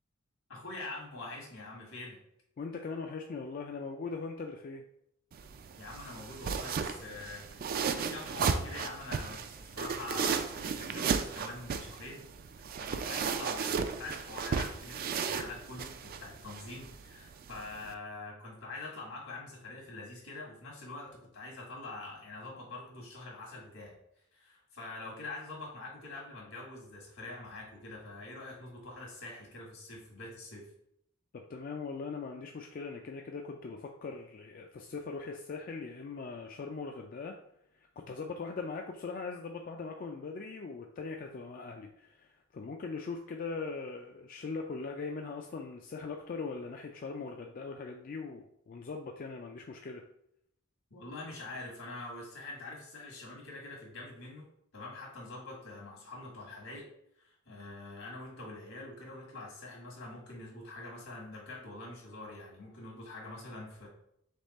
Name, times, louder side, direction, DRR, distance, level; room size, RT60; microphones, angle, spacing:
voice 1, 0.5-2.2 5.7-12.2 12.6-23.9 24.3-30.7 50.9-56.9 57.2-63.9, left 2 dB, 75° left, -2 dB, 1.6 m, -45 dB
voice 2, 2.6-4.9 31.3-37.4 37.7-50.0, left 4 dB, 40° left, 2 dB, 0.3 m, -40 dB
sound 1, 5.3-17.9, right 6 dB, 45° right, 0.3 m, -35 dB
3.5 x 3.2 x 4.0 m, 0.75 s
head